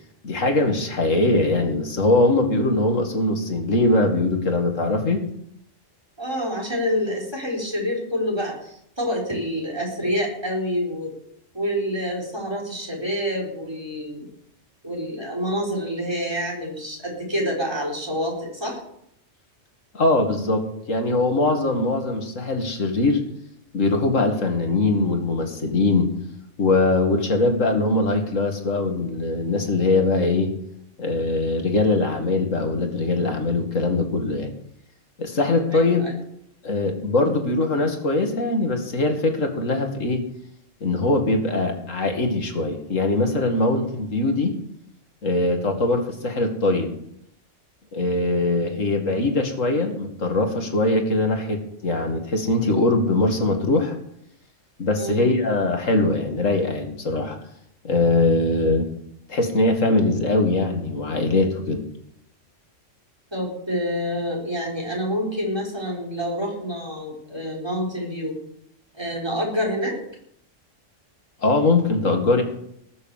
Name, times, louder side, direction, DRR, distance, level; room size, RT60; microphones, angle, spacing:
voice 1, 0.2-5.2 19.9-23.2 23.7-26.1 26.6-30.5 31.0-34.5 35.2-36.0 36.6-40.2 40.8-44.5 45.2-46.9 47.9-54.0 54.8-57.4 57.8-58.9 59.3-61.8 71.4-72.4, left 2 dB, 90° left, 4 dB, 2.5 m, -21 dB
voice 2, 6.2-11.1 11.5-14.2 14.8-18.8 35.7-36.1 55.0-55.3 63.3-68.4 68.9-70.0, equal, 20° right, -1 dB, 4.9 m, -27 dB
19.0 x 7.0 x 7.3 m, 0.72 s
omnidirectional pair, 1.3 m